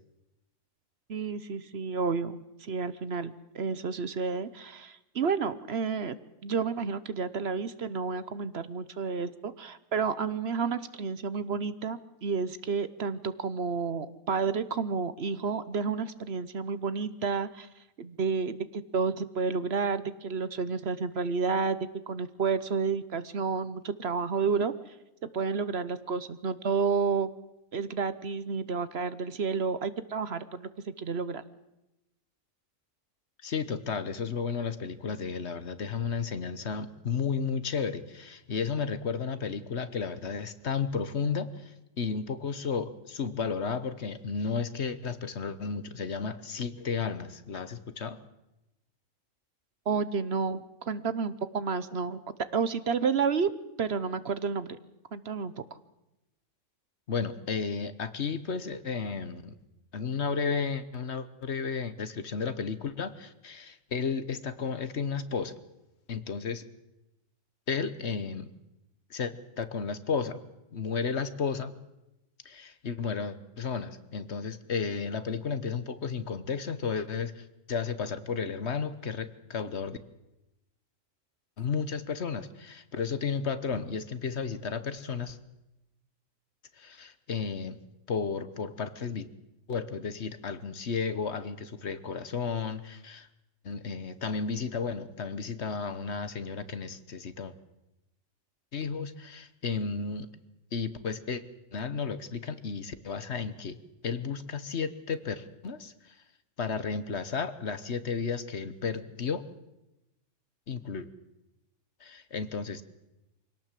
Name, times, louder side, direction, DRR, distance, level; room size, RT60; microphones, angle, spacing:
voice 1, 1.1-17.7 18.0-21.8 22.1-24.9 25.3-27.3 27.7-31.4 49.9-52.2 52.5-53.5 53.8-54.7 55.1-55.5, right 5 dB, 55° right, 14 dB, 1.1 m, -30 dB
voice 2, 33.4-48.2 57.1-59.5 59.9-65.6 66.1-66.6 67.7-68.5 69.1-70.4 70.7-71.7 72.4-80.0 81.6-85.4 86.8-87.8 88.1-89.3 89.7-93.3 93.6-97.5 98.7-100.3 100.7-101.4 101.7-103.8 104.0-106.1 106.6-109.4 110.7-111.1 112.0-112.8, left 5 dB, 60° left, 13 dB, 1.4 m, -33 dB
24.5 x 18.0 x 7.6 m, 0.94 s
omnidirectional pair, 1.3 m